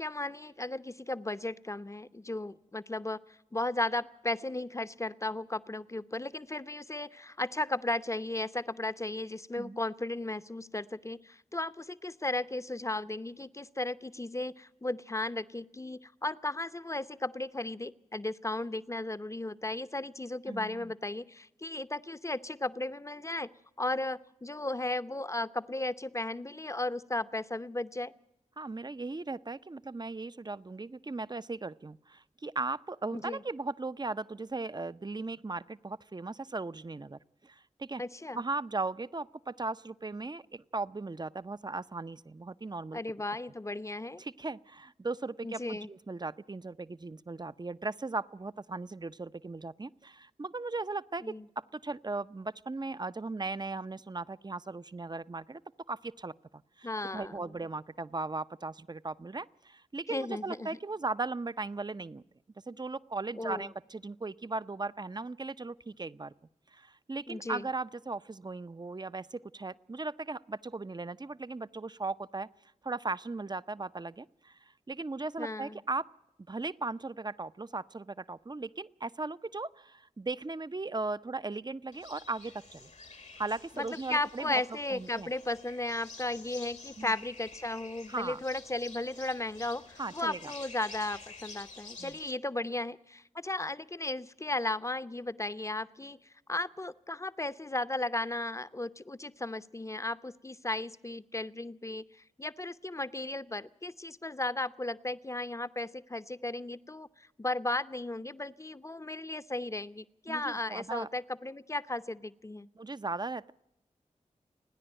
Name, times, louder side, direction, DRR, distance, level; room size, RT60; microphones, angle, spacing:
voice 1, 0.0-23.5 23.8-28.1 33.1-33.4 38.0-38.4 42.9-44.2 45.4-45.9 51.2-51.5 56.8-57.5 60.1-60.7 63.4-63.7 67.3-67.7 75.4-75.8 83.8-96.2 96.5-112.7, left 2 dB, 25° left, 14 dB, 0.8 m, -35 dB
voice 2, 20.5-20.9 28.6-38.0 38.3-43.0 44.2-55.6 55.9-56.3 56.8-62.2 62.7-66.3 66.7-72.5 72.8-76.1 76.5-82.9 83.4-84.6 84.9-85.3 87.0-87.1 88.1-88.4 90.0-90.5 92.0-92.2 110.3-111.1 112.8-113.5, right 3 dB, 35° right, 14 dB, 0.7 m, -37 dB
sound 1, 81.9-92.3, left 4 dB, 65° left, 1.5 m, -50 dB
30.0 x 10.0 x 9.0 m, 0.85 s
cardioid pair, 40°, 13 cm